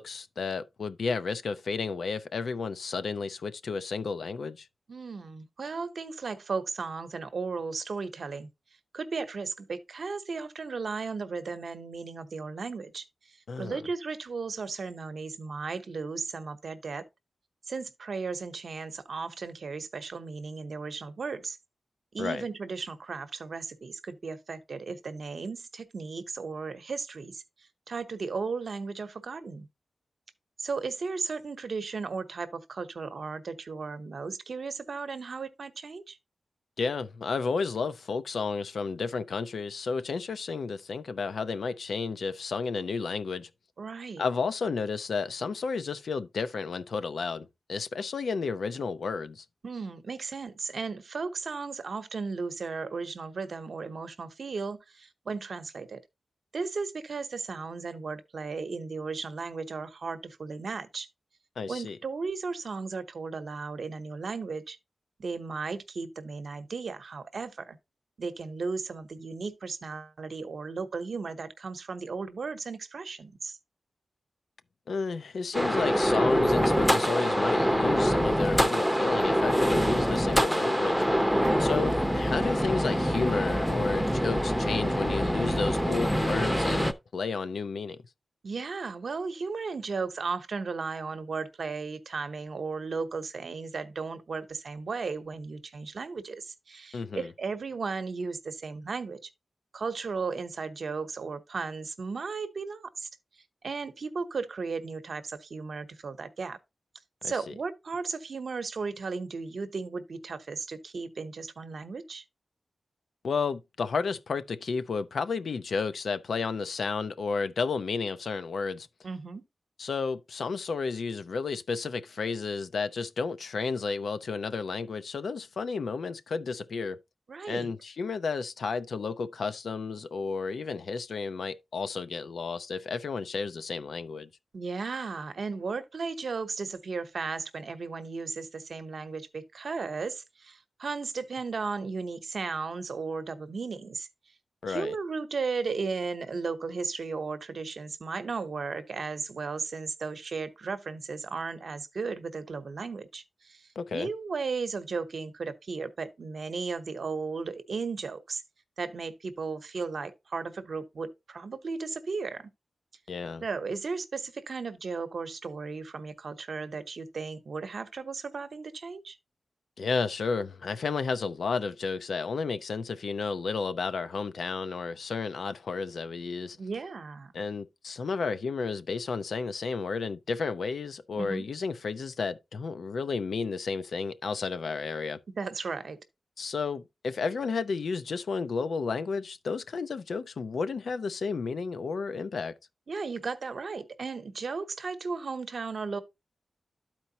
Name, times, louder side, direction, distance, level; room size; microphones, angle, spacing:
voice 1, 0.0-4.7 13.5-13.8 22.2-22.5 36.8-43.5 44.2-49.4 61.6-62.0 74.9-81.0 81.6-88.0 96.9-97.3 107.2-107.5 113.2-118.9 119.8-127.0 127.5-134.3 144.6-145.0 153.8-154.1 163.1-163.4 169.8-176.6 177.3-185.2 186.4-192.6, left 4 dB, 80° left, 0.5 m, -32 dB
voice 2, 4.9-8.5 8.9-17.0 17.7-21.6 22.1-27.4 27.9-29.7 30.6-36.2 43.8-44.2 49.6-56.0 56.5-61.1 61.7-64.8 65.2-67.8 68.2-73.6 79.7-80.0 81.3-81.6 88.4-99.3 99.7-103.1 103.6-106.6 107.2-112.2 119.0-119.4 127.3-127.7 134.5-144.1 144.7-158.4 158.8-162.5 163.4-169.2 176.5-177.4 181.1-181.5 185.4-186.0 192.9-196.0, right 4 dB, 60° right, 0.8 m, -35 dB
sound 1, 75.5-86.9, equal, 5° left, 0.6 m, -25 dB
12.5 x 4.4 x 2.7 m
wide cardioid pair, 155°, 0 cm